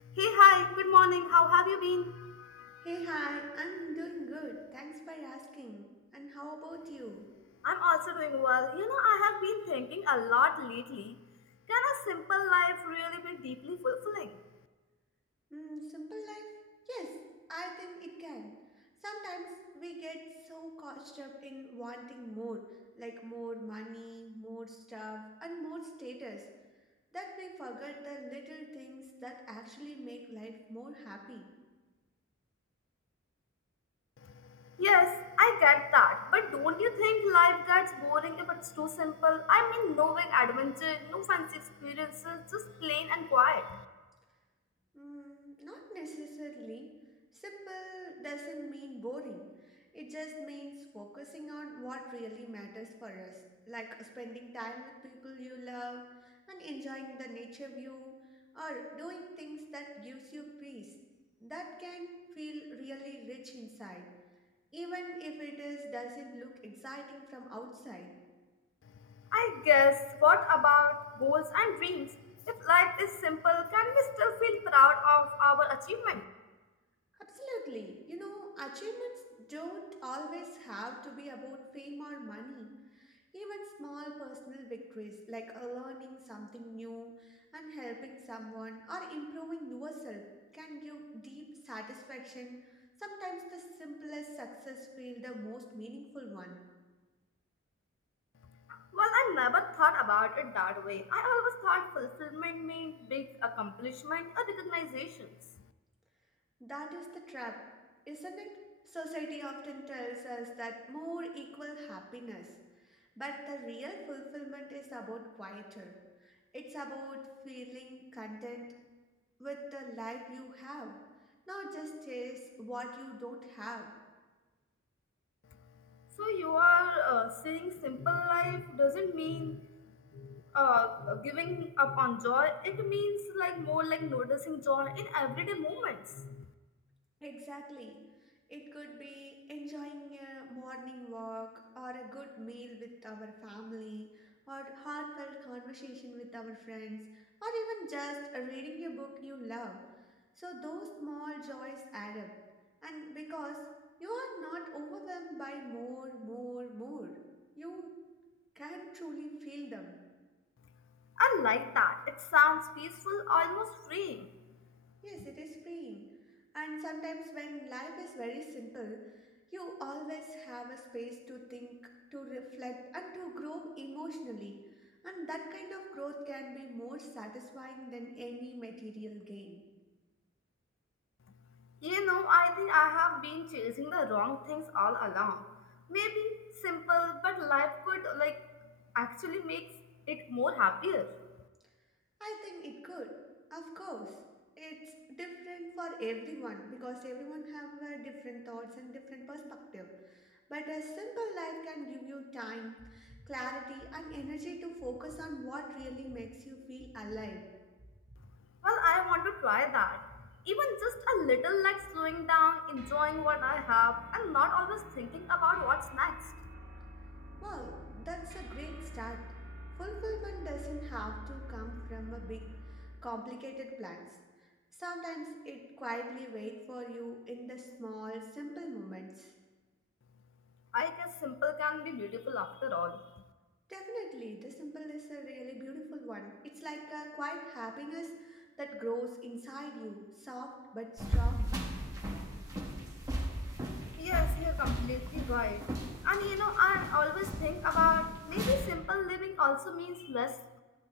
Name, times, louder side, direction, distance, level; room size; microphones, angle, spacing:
voice 1, 0.1-2.9 7.6-11.2 11.7-14.4 34.8-43.8 69.3-72.1 72.5-76.2 98.7-105.3 126.2-129.6 130.1-136.5 161.2-164.3 181.8-185.5 185.9-186.4 186.6-188.4 188.9-189.7 190.1-191.1 208.6-210.0 210.5-216.2 230.7-233.0 244.0-245.7 246.0-250.6, left 7 dB, 75° left, 0.4 m, -29 dB
voice 2, 2.8-7.2 15.5-16.5 16.9-17.2 17.5-22.6 23.0-26.4 27.1-31.5 44.9-46.9 47.3-53.4 53.7-58.2 58.5-60.9 61.4-64.1 64.7-68.1 77.2-90.2 90.5-96.6 106.6-107.6 108.1-108.6 108.8-112.5 112.9-115.9 116.2-118.7 119.4-121.0 121.5-123.9 137.2-138.0 138.5-149.8 150.4-152.3 152.8-153.6 154.0-157.2 157.6-157.9 158.5-160.0 165.0-166.0 166.5-171.8 172.1-179.6 192.2-193.1 193.5-194.2 194.6-207.5 217.4-219.2 219.8-224.1 224.4-224.5 224.8-229.3 233.7-241.6, equal, ahead, 1.5 m, -44 dB
sound 1, 202.8-203.2 203.8-204.2 204.8-205.2 205.8-206.2 206.8-207.2 207.8-208.2 208.8-209.2 209.8-210.2 210.8-211.2 211.8-212.2 212.8-213.2, right 1 dB, 85° right, 1.6 m, -55 dB
sound 2, 212.8-223.1, equal, 55° right, 1.8 m, -47 dB
sound 3, 241.0-248.5, equal, 20° right, 1.3 m, -36 dB
14.0 x 9.6 x 3.6 m
head